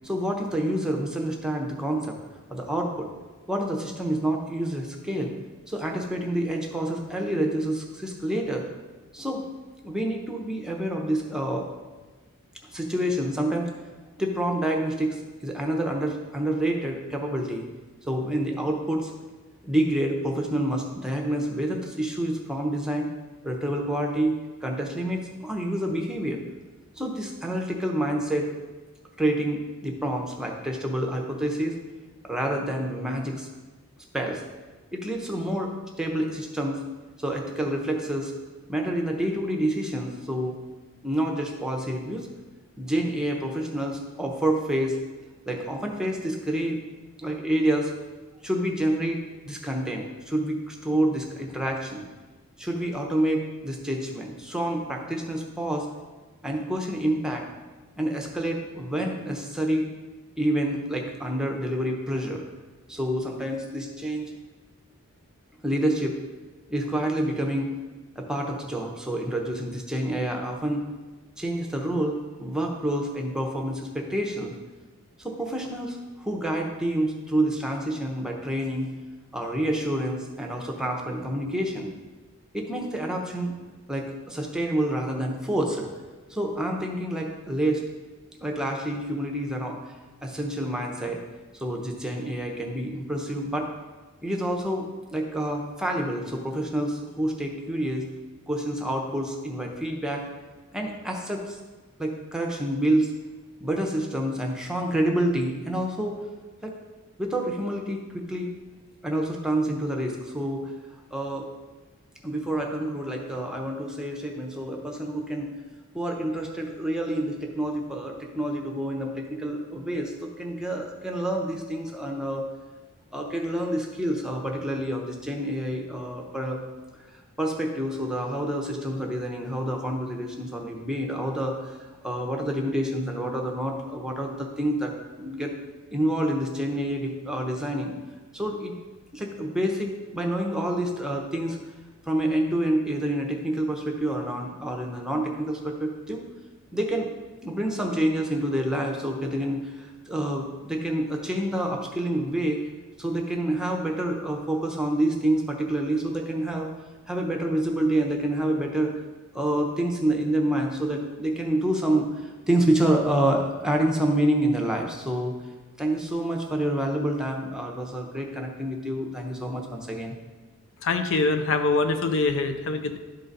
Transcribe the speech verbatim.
So what if the user misunderstands the concept or the output? What if the system is not used at scale? So anticipating the edge causes early reduces risk later. So we need to be aware of this uh, situation. Sometimes tip prompt diagnostics is another under, underrated capability. So when the outputs degrade, professional must diagnose whether this issue is prompt design, retrieval quality, context limits, or user behavior. So this analytical mindset, treating the prompts like testable hypotheses rather than magic spells, it leads to more stable systems. So ethical reflexes matter in the day-to-day decisions, so not just policy reviews. Gen A I professionals often face, like often face this career like areas. Should we generate this content? Should we store this interaction? Should we automate this judgment? Strong practitioners pause and question impact and escalate when necessary, even like under delivery pressure. So sometimes this change leadership is quietly becoming a part of the job. So introducing this Gen A I often changes the role, workflows, and performance expectations. So professionals who guide teams through this transition by training, uh, reassurance, and also transparent communication, it makes the adoption like sustainable rather than forced. So I'm thinking like last, like lastly, humility is an essential mindset. So this Gen A I can be impressive, but it is also like uh, fallible. So professionals who stay curious, questions outputs, invite feedback, and accepts like correction builds better systems and strong credibility. And also like without humility quickly and also turns into the risk. So uh, before I conclude, like uh, I want to say a statement. So a person who can who are interested really in this technology uh, technology to go in the technical ways, so can can learn these things and uh, uh, can learn the skills uh, particularly of this Gen A I uh, perspective. So the how the systems are designing, how the configurations are being made, how the uh, what are the limitations and what are the not what are the things that get involved in this Gen A I uh, designing. So it's like basic, by knowing all these uh, things from an end-to-end, either in a technical perspective or non or in a non-technical perspective, they can bring some changes into their lives. So they can uh, they can uh, change the upskilling way, so they can have better uh, focus on these things particularly, so they can have have a better visibility and they can have a better uh, things in the in their mind, so that they can do some things which are uh, adding some meaning in their lives. So thank you so much for your valuable time. Uh, it was a great connecting with you. Thank you so much once again. Thank you and have a wonderful day ahead. Have a good day.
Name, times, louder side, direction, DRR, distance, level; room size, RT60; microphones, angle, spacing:
voice 1, 0.0-2.2 2.5-3.1 3.5-5.3 5.7-8.6 9.1-9.4 9.8-11.7 12.7-13.7 14.2-17.6 18.1-19.1 19.6-23.1 23.4-26.4 27.0-28.5 29.2-31.8 32.2-33.5 34.1-34.4 34.9-35.7 36.0-36.8 37.2-38.3 38.7-40.6 41.0-42.3 42.8-45.0 45.5-46.8 47.2-47.9 48.4-52.0 52.6-55.9 56.4-57.5 58.0-59.9 60.4-62.4 62.9-64.3 65.6-66.2 66.7-67.7 68.2-70.9 71.4-74.5 75.2-78.9 79.3-81.9 82.5-83.6 83.9-85.9 86.3-87.8 88.4-89.8 90.2-91.2 91.5-93.7 94.2-98.0 98.5-100.3 100.7-101.6 102.0-103.1 103.6-106.2 106.6-106.7 107.2-108.5 109.0-110.7 111.1-111.5 112.2-115.5 115.9-122.5 123.1-126.6 127.4-131.8 132.0-135.5 135.9-137.9 138.3-138.8 139.1-141.6 142.1-146.2 146.7-147.1 147.4-152.6 153.0-156.7 157.1-158.9 159.3-165.3 165.8-170.1, right 1 dB, 5° right, 1 dB, 0.8 m, -28 dB
voice 2, 170.8-173.0, left 3 dB, 60° left, 7 dB, 0.5 m, -24 dB
11.5 x 3.9 x 4.0 m, 1.3 s
head